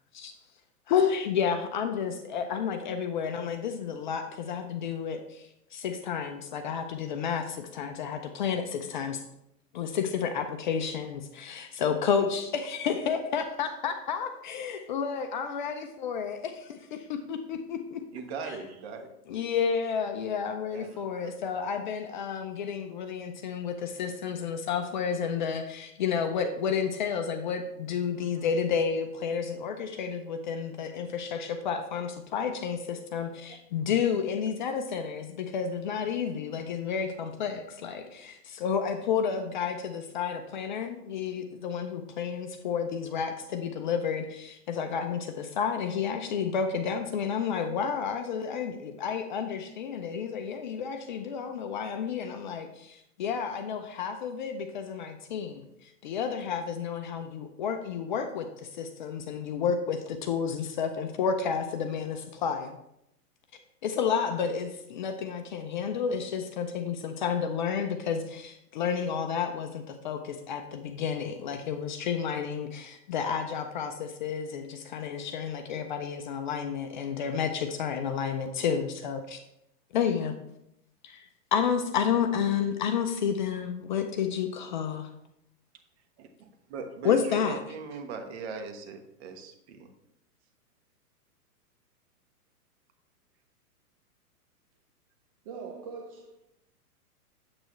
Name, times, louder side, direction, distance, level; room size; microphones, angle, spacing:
voice 1, 0.9-9.2 9.7-18.0 19.3-62.8 63.8-79.4 79.9-80.3 81.0-85.1 87.0-87.6, left 7 dB, 30° left, 0.5 m, -31 dB
voice 2, 18.1-19.1 20.7-21.3 28.2-28.5 33.5-33.6 34.6-34.7 86.2-89.9, right 4 dB, 45° right, 1.4 m, -40 dB
voice 3, 95.4-96.4, right 5 dB, 25° right, 0.4 m, -41 dB
8.8 x 7.9 x 3.1 m
hypercardioid pair, 145°, 46 cm